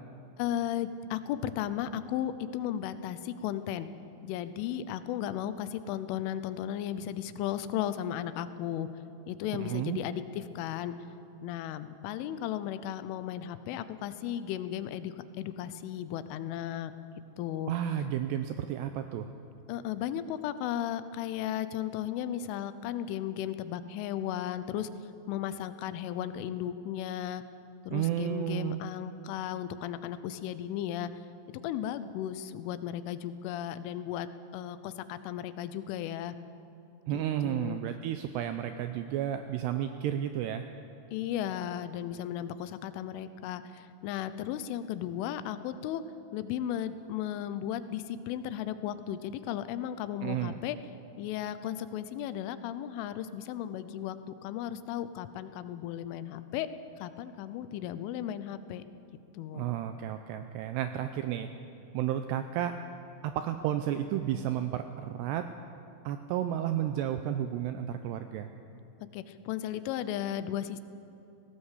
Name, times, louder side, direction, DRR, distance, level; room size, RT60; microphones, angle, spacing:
voice 1, 0.4-3.9 4.2-8.9 9.3-10.9 11.4-16.9 17.4-17.7 19.7-24.9 25.3-27.4 27.9-31.2 31.6-36.3 37.1-37.8 41.1-46.0 46.3-50.8 51.2-56.7 57.0-58.8 59.3-59.6 69.1-70.8, left 11 dB, 90° left, 13 dB, 3.3 m, -35 dB
voice 2, 9.6-10.0 17.7-19.3 27.9-28.8 37.1-40.7 50.2-50.6 59.5-61.5 61.9-62.8 63.2-65.5 66.1-68.5, right 11 dB, 90° right, 8 dB, 2.4 m, -32 dB
18.5 x 17.0 x 8.3 m, 2.9 s
omnidirectional pair, 5.5 m